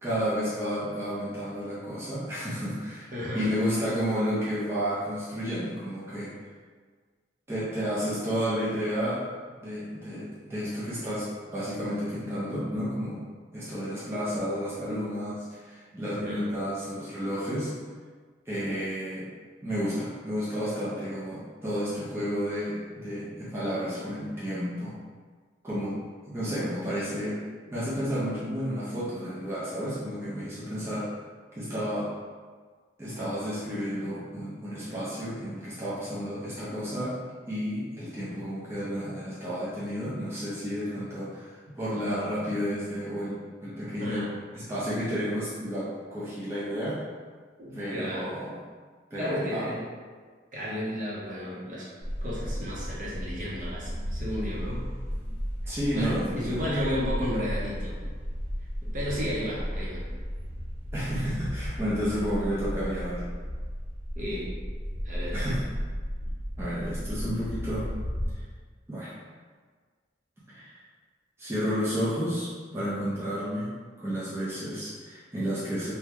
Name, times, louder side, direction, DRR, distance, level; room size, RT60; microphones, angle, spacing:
voice 1, 0.0-6.3 7.5-13.2 13.5-17.7 18.5-19.3 19.6-25.0 25.6-27.4 27.7-31.1 31.5-32.1 33.0-37.2 37.5-44.3 44.5-47.0 47.7-48.5 49.1-49.6 55.7-56.6 60.9-63.3 65.3-65.6 66.6-67.9 68.3-68.4 68.9-69.1 70.5-70.8 71.4-73.7 74.0-75.9, equal, 15° right, -10 dB, 0.5 m, -31 dB
voice 2, 3.1-3.5 16.1-16.4 44.0-44.3 47.6-48.3 49.2-49.8 50.5-51.9 52.2-54.9 55.9-58.0 58.8-60.1 64.2-64.6 65.0-65.5, equal, 45° right, -7 dB, 0.8 m, -33 dB
sound 1, 52.0-68.4, equal, 60° left, 0.8 m, -34 dB
2.9 x 2.2 x 3.5 m, 1.5 s
head